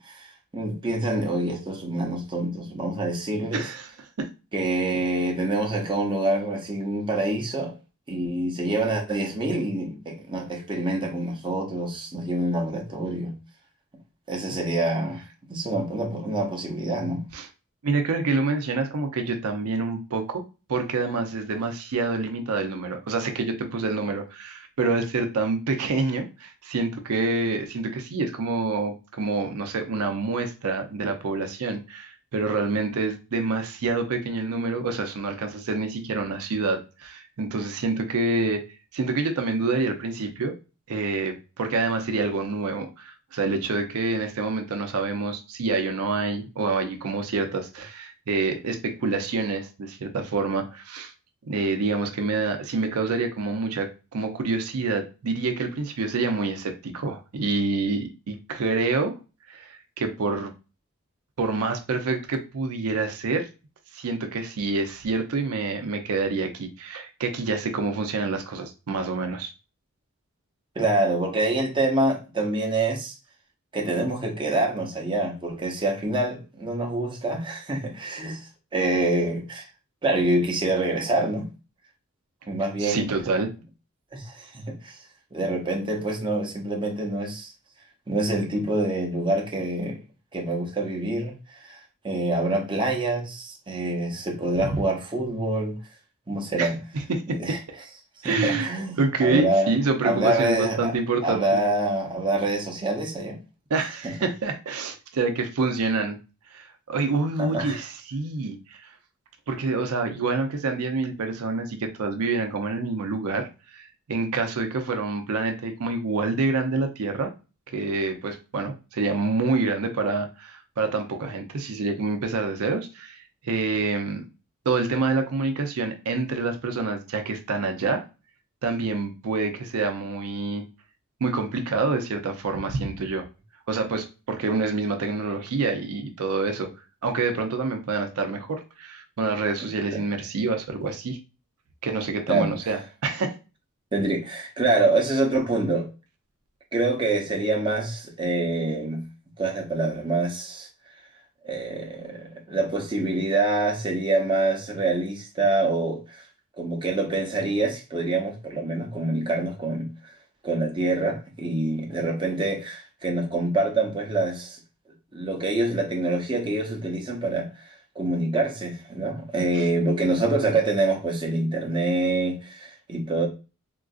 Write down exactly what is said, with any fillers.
Mm, piensan, oye, estos humanos tontos, vamos a decirles que tenemos acá un lugar así, un paraíso, y se llevan a diez mil y eh, no- experimentan con nosotros, nos llevan al laboratorio. Ese sería, es una, una, una posibilidad, ¿no? Mira que ahora que lo mencionas como que yo también un poco, porque además es demasiado limitado el número. O sea, sé que yo te puse el número, pero al ser tan pequeño, siento que, siento que sí, es como, como, no sé, una muestra de la población, pero realmente es demasiado pequeño el número, o sea, eso no alcanza a ser ni siquiera una ciudad. Entonces siento que, siento que yo también dudaría al principio, eh, porque además sería algo nuevo. O sea, el hecho de que en este momento no sabemos si hay o no hay, o hay como ciertas eh, especulaciones de cierta forma, eh, digamos que me da, sí me causaría como mucha como curiosidad. Diría que al principio sería muy escéptico y, y creo que por, por más perfecto que pudiera ser, siento que sí es cierto y me, me quedaría aquí, que aquí ya sé cómo funcionan las cosas, más o menos. Claro, porque ahí el tema también es que tenemos que quedarnos allá, porque si al final no nos gusta, eh, claro, yo quisiera regresar, ¿no? Más Sí, bien, total. de repente, pues no, simplemente no es, no es el tipo de lugar que, que me gusta vivir. Eh, habrá playas, eh, se podrá jugar fútbol, ¿cómo será? Ok, sí, Habrá, son habrá preocupaciones redes, bastante importantes. habrá, habrá redes sociales allá. ¿Será que funcionan? Ay, uy, oye, sí. Porque, o sea, igual aunque sean diez mil personas y que todas vivieran como en el mismo lugar, en caso de que fuera un planeta como igual de grande la Tierra, que pues bueno, sería muy grande para, para tan poca gente, sí sería como empezar de ceros, eh, todo el tema de la comunicación entre las personas ya que están allá, también puede que sea muy, muy complicado de cierta forma, siento yo. O sea, pues porque una es misma tecnología y todo eso, aunque de pronto también puedan estar mejor unas redes sociales inmersivas o algo así, que no sé qué tan bueno Claro, sea. tendría, claro, ese es otro punto. Creo que sería más, eh, ¿cuál es la palabra? Más, eh, la posibilidad sería más realista o como que lo pensaría si podríamos por lo menos comunicarnos con, con la Tierra y de repente que nos compartan pues las, lo que ellos, la tecnología que ellos utilizan para comunicarse, ¿no? Eh, porque nosotros acá tenemos pues el internet y todo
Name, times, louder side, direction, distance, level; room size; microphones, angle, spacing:
voice 1, 0.5-3.7 4.5-7.7 8.1-13.3 14.3-15.2 15.5-17.2 70.8-73.2 73.7-79.7 80.0-81.5 82.5-83.1 84.1-85.0 85.3-87.5 88.1-90.0 90.3-91.3 91.6-91.8 92.0-95.8 96.3-96.8 97.3-97.6 98.2-99.7 100.0-100.9 101.2-103.4 104.0-104.1 107.4-107.8 139.9-140.0 142.3-142.5 143.9-145.9 146.7-149.0 149.4-150.7 151.4-156.2 156.6-160.1 160.4-164.6 165.1-173.3, right 2 dB, 20° right, 0.6 m, -26 dB
voice 2, 3.5-3.9 4.2-4.3 17.3-17.5 17.8-20.4 20.7-38.6 38.9-40.6 40.9-51.1 51.5-59.1 59.5-60.5 61.4-63.5 63.9-69.5 82.8-83.5 96.6-97.6 98.2-101.4 103.7-106.2 106.5-108.8 109.5-117.3 117.7-124.2 124.7-128.0 128.6-130.6 131.2-133.2 133.7-136.7 137.0-141.2 141.8-143.4, right 3 dB, 90° right, 0.5 m, -27 dB
3.7 x 2.4 x 2.3 m
head